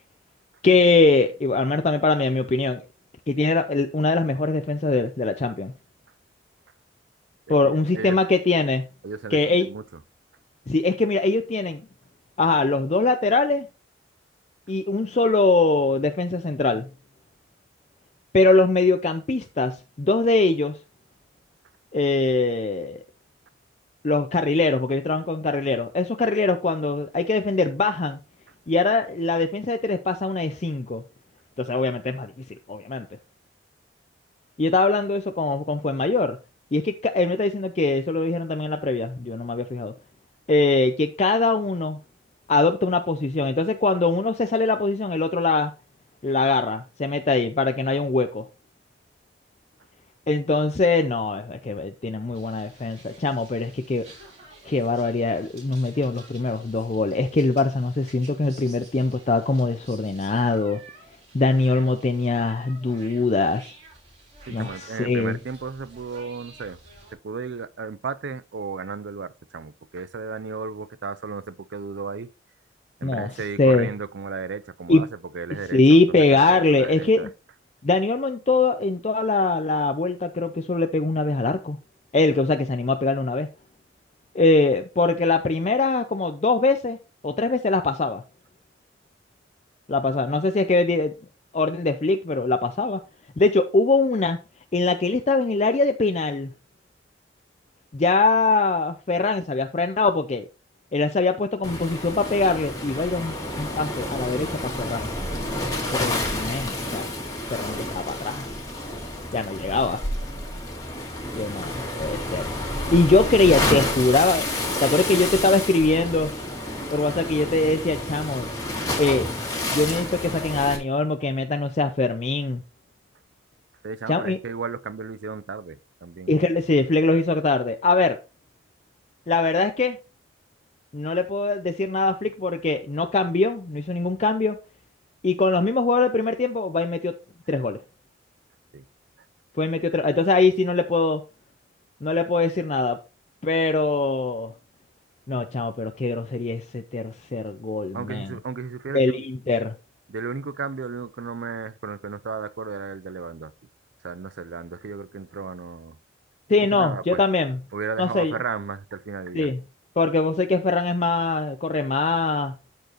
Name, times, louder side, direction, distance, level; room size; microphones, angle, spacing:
voice 1, 0.6-2.9 3.3-5.7 7.5-8.9 9.3-9.7 10.7-11.8 12.4-13.7 14.7-16.9 18.3-20.8 21.9-23.0 24.0-28.2 28.7-31.0 31.6-32.3 32.7-33.1 34.6-36.4 36.7-39.9 40.5-42.0 42.5-45.7 46.2-48.5 50.3-54.1 54.7-60.8 61.3-63.7 64.5-65.4 73.0-73.3 73.6-73.9 74.9-75.0 75.7-77.3 77.8-81.8 82.1-83.5 84.3-87.0 87.2-88.2 89.9-91.1 91.5-93.0 93.4-94.4 94.7-96.5 97.9-100.5 100.9-105.1 105.9-107.1 107.5-108.5 109.3-110.0 111.3-112.5 112.9-114.5 114.8-116.3 116.9-118.5 119.0-119.3 119.7-122.6 124.1-124.4 126.3-128.2 129.3-130.0 130.9-134.6 135.2-137.1 137.5-137.8 139.6-141.2 142.0-143.0 143.4-144.5 145.3-148.4 148.9-149.7 156.5-157.6 158.0-158.3 159.3-159.6 160.0-162.5, left 3 dB, 35° left, 0.4 m, -22 dB
voice 2, 7.5-8.2 9.0-9.8 64.5-66.8 67.2-72.3 73.0-75.1 75.3-76.0 76.3-77.3 123.8-126.3 138.7-138.8 147.9-149.3 150.1-153.5 154.0-156.0 156.6-157.2 157.7-159.5, right 5 dB, 75° right, 0.5 m, -34 dB
sound 1, 52.3-67.1, right 3 dB, 35° right, 3.7 m, -50 dB
Waves surf, 101.6-120.8, left 1 dB, 20° left, 1.9 m, -29 dB
13.0 x 4.5 x 3.0 m
head